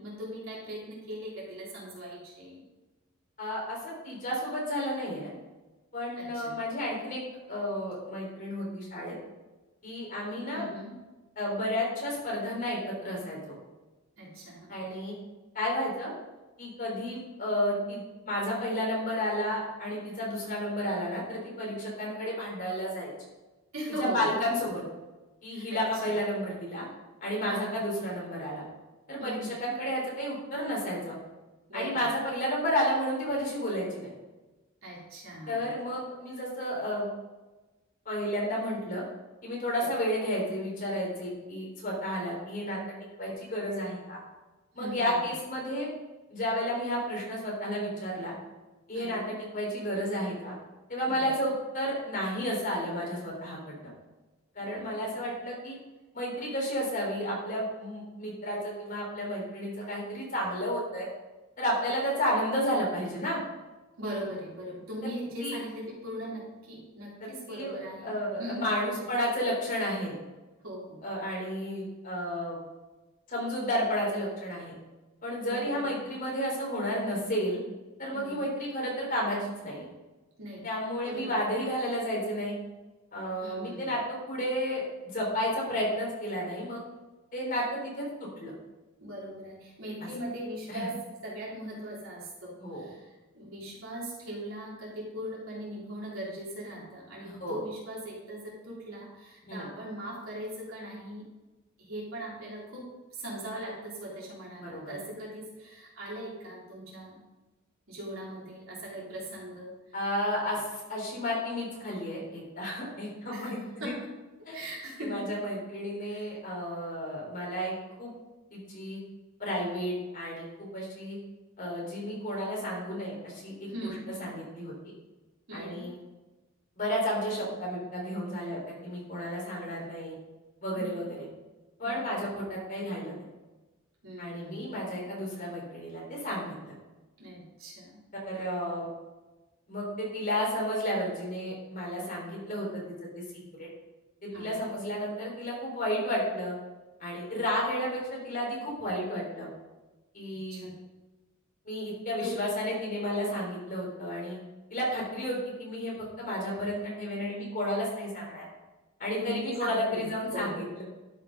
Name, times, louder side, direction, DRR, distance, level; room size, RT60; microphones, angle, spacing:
voice 1, 0.0-2.6 6.2-6.6 10.5-11.0 14.2-14.7 23.7-24.5 25.5-26.2 27.4-27.8 29.2-29.6 31.7-32.1 34.8-35.7 39.8-39.9 44.8-45.3 48.9-49.3 51.1-51.3 54.6-55.3 64.0-69.1 70.6-71.0 75.4-75.9 78.1-78.5 80.4-80.7 81.0-81.3 83.4-83.9 89.0-101.3 101.8-107.2 107.9-109.9 113.3-114.0 114.5-115.2 116.0-116.3 123.6-124.4 125.5-125.9 130.8-131.1 131.8-132.0 134.0-134.8 137.2-138.0 138.3-138.5 144.3-144.7 150.3-150.8 152.2-152.4 159.2-160.7, equal, 80° right, -5 dB, 3.8 m, -40 dB
voice 2, 3.4-5.3 5.9-9.2 9.8-10.6 11.4-13.6 14.7-15.1 15.5-16.1 16.6-18.0 18.3-23.1 24.1-24.8 25.4-26.9 27.2-28.6 29.1-31.1 31.7-34.1 35.5-37.1 38.1-39.0 39.4-44.2 44.8-45.9 46.3-48.3 48.9-50.5 50.9-53.9 54.5-55.8 56.1-61.1 61.6-63.4 65.4-65.5 67.2-70.2 71.0-72.6 73.3-74.7 75.2-77.6 78.0-79.9 80.6-82.6 83.1-84.8 85.1-86.8 87.3-88.5 90.7-90.9 92.6-92.9 97.2-97.6 99.5-99.7 104.6-105.0 109.9-113.9 114.5-114.6 115.0-117.7 118.0-118.1 118.5-119.0 119.4-121.2 121.6-123.7 124.2-124.7 125.5-125.9 126.8-130.1 130.6-131.3 131.8-133.2 134.2-136.7 138.3-138.9 139.7-142.8 143.1-143.2 143.6-143.7 144.2-146.5 147.0-149.5 150.1-150.6 151.6-154.4 154.7-158.4 159.0-160.8, equal, 40° left, -3 dB, 3.9 m, -32 dB
12.0 x 6.0 x 5.3 m, 1.1 s
head